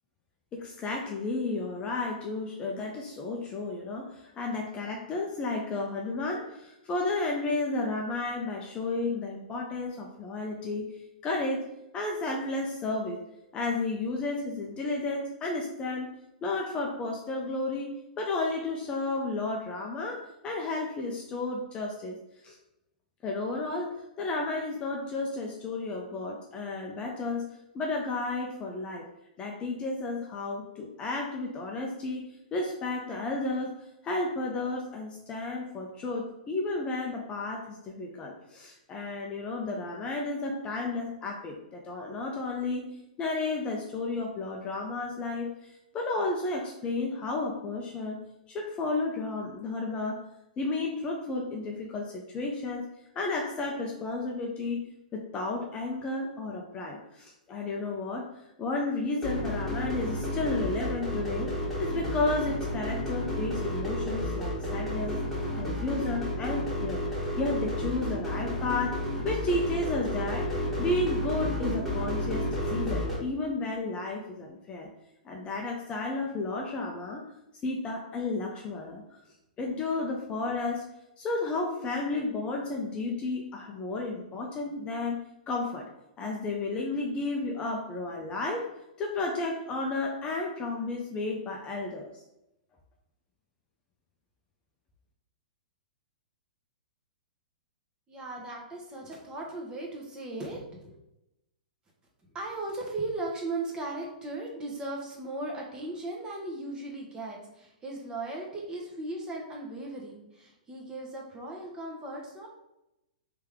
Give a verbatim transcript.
Exactly, you're right. You, uh, that is so true, you know. And that characters like uh, Hanuman further enrich the Ramayana by showing the importance of loyalty, courage, and selfless service, as he uses his intelligence and strength not for personal glory but only to serve Lord Rama and help restore justice. And overall, the Ramayana is not just a story of gods and battles, but a guide for life that teaches us how to act with honesty, respect the elders, help others, and stand for truth even when the path is difficult. And you know, the Ramayana is a timeless epic that not only narrates the story of Lord Rama's life, but also explains how a person should follow Ram- Dharma, remain truthful in difficult situations, and accept responsibility without anger or a pride. And you know what? One reason the Ramayana is still relevant today is because its character face emotions like sadness, confusion, and fear. Yet they choose the right path, which teaches us that being good is a conscious decision, even when life is unfair. And that exile of Lord Rama, Sita, and Lakshmana into the forest shows how family bonds and duty are more important than comfort, as they willingly give up royal life to protect honor and promise made by elders. Yeah, that is such a thoughtful way to say it. I also feel Lakshman's character deserves more attention than he usually gets. His loyalty is fierce and unwavering. He gives up royal comforts not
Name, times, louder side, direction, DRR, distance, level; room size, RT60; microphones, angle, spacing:
voice 1, 0.5-10.9 11.2-11.7 11.9-13.2 13.5-16.1 16.4-22.2 22.4-22.6 23.2-23.9 24.2-27.5 27.7-29.0 29.4-42.9 43.2-45.5 45.9-48.2 48.5-50.2 50.6-52.8 53.2-54.8 55.1-58.3 58.6-61.5 61.8-65.2 65.6-67.0 67.4-69.0 69.2-74.9 75.2-77.2 77.6-79.0 79.6-80.8 81.2-85.2 85.5-85.9 86.2-88.7 89.0-92.1, left 3 dB, 20° left, 0 dB, 0.5 m, -32 dB
sound 1, 59.2-73.2, left 1 dB, ahead, 1.5 m, -31 dB
voice 2, 98.1-100.9 102.3-112.5, right 2 dB, 15° right, -1 dB, 1.0 m, -37 dB
3.3 x 3.3 x 3.5 m, 0.88 s
hypercardioid pair, 140°, 5 cm